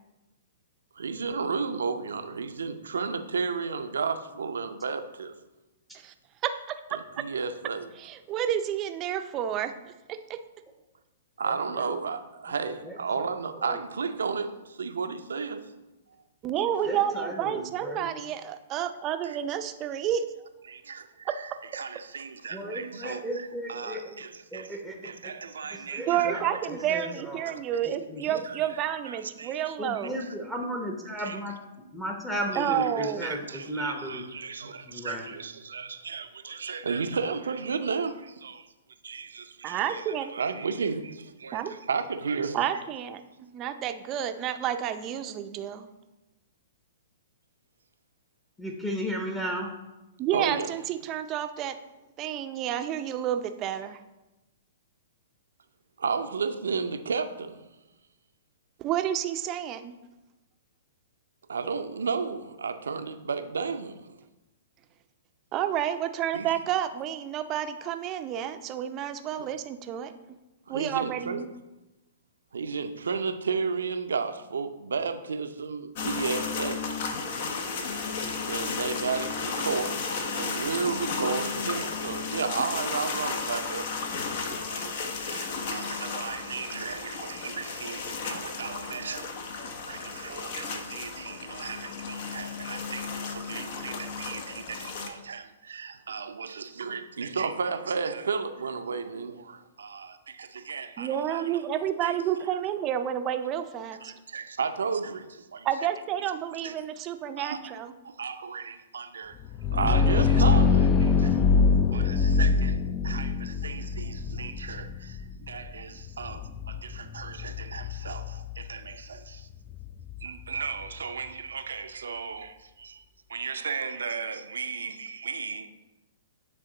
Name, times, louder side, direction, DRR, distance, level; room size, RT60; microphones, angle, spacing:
voice 1, 0.9-5.3 6.9-7.9 11.4-15.7 16.1-16.2 19.2-19.4 20.7-24.8 25.0-26.6 27.5-27.6 28.4-28.7 29.1-29.6 30.0-30.1 31.2-31.4 32.5-38.7 39.0-40.1 40.3-41.6 41.9-42.8 50.3-50.7 56.0-57.6 61.5-64.2 66.3-66.5 69.4-69.5 70.7-71.4 72.5-76.8 78.5-80.0 80.3-83.9 84.7-101.5 102.0-102.2 104.0-105.7 106.6-106.7 107.4-107.6 108.0-109.4 109.7-111.5 111.9-119.5 120.2-123.0 123.3-125.7, right 5 dB, 80° right, 8 dB, 0.5 m, -34 dB
voice 2, 6.4-7.0 8.0-9.7 10.1-10.4 16.4-20.2 21.3-21.4 26.1-30.2 32.6-33.3 39.6-40.3 41.5-41.7 42.5-45.9 50.2-51.8 52.2-54.0 58.8-59.9 65.5-70.1 70.7-71.5 101.0-104.1 105.6-107.9, right 10 dB, 30° right, 9 dB, 0.5 m, -30 dB
voice 3, 11.5-11.8 12.8-12.9 13.7-13.8 16.8-18.1 22.5-24.2 24.5-25.3 25.7-27.5 27.8-28.4 29.8-31.6 31.9-34.2 34.6-35.3 48.6-49.7, equal, 5° left, 1 dB, 0.8 m, -35 dB
seashore tunisia - motor boat, 76.0-95.1, left 4 dB, 55° left, 0.9 m, -34 dB
sound 1, 109.4-121.0, left 5 dB, 25° left, 0.4 m, -25 dB
9.2 x 3.5 x 3.9 m, 1.0 s
hypercardioid pair, 125°, 0 cm